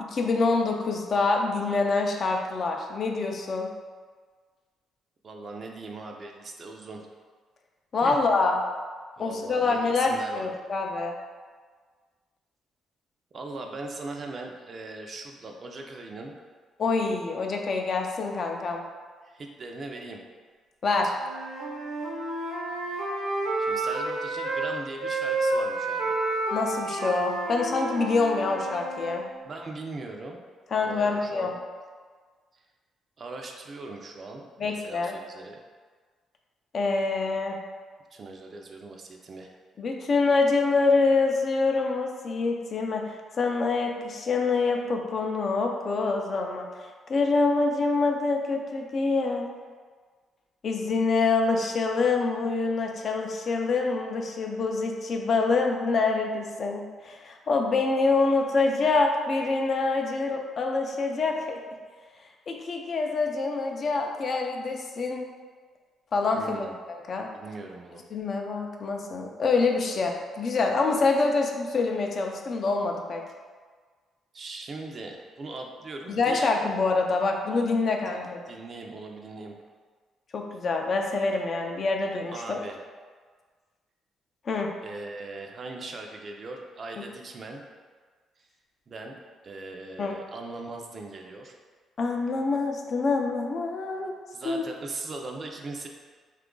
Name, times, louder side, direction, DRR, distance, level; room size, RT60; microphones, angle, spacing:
voice 1, 0.1-3.7 7.9-8.6 9.2-11.2 16.8-18.8 20.8-21.1 26.5-29.3 30.7-31.5 34.6-35.1 36.7-37.6 39.8-43.0 43.4-46.7 47.1-49.5 50.6-61.6 62.5-65.3 66.1-67.3 68.1-73.2 76.1-78.4 80.3-82.6 84.5-84.7 90.0-90.1 92.0-94.2 94.4-94.6, left 3 dB, 50° left, 2 dB, 0.4 m, -26 dB
voice 2, 5.2-7.1 8.0-8.2 9.2-10.5 13.3-16.3 19.2-20.2 23.7-26.2 29.4-30.4 30.8-31.5 32.5-32.6 33.2-35.6 38.1-39.5 66.3-66.8 67.3-68.0 74.3-76.5 78.1-79.6 82.3-82.8 84.8-87.6 88.9-89.2 89.4-91.5 94.3-95.9, right 3 dB, 45° right, 2 dB, 0.4 m, -39 dB
Wind instrument woodwind instrument, 21.2-24.7 25.0-29.2, right 2 dB, 75° right, 0.8 m, -30 dB
2.9 x 2.4 x 3.7 m, 1.5 s
cardioid pair, 90°, 0 cm